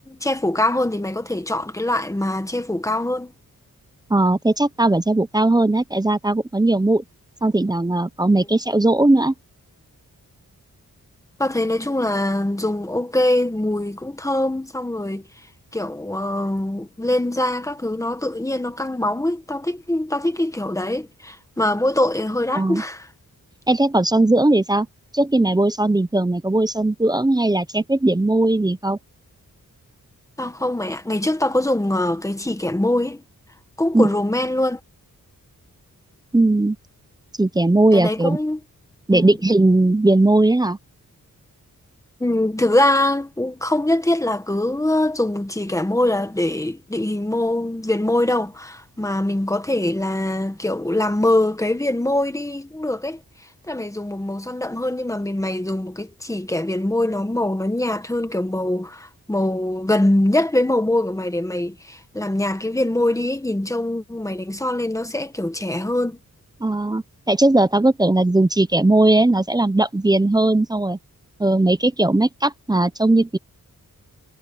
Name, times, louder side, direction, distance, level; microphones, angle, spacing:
voice 1, 0.1-3.3 11.4-15.2 15.7-23.1 30.4-33.2 33.8-34.8 37.9-38.6 39.1-39.4 42.2-53.2 53.7-66.2, left 1 dB, 10° left, 1.5 m, -23 dB
voice 2, 4.1-7.0 7.4-9.3 22.5-22.8 23.7-24.9 25.1-29.0 33.9-34.1 36.3-36.8 37.4-38.4 39.1-40.8 66.6-71.0 71.4-73.4, right 2 dB, 10° right, 0.6 m, -18 dB
wide cardioid pair, 135°, 33 cm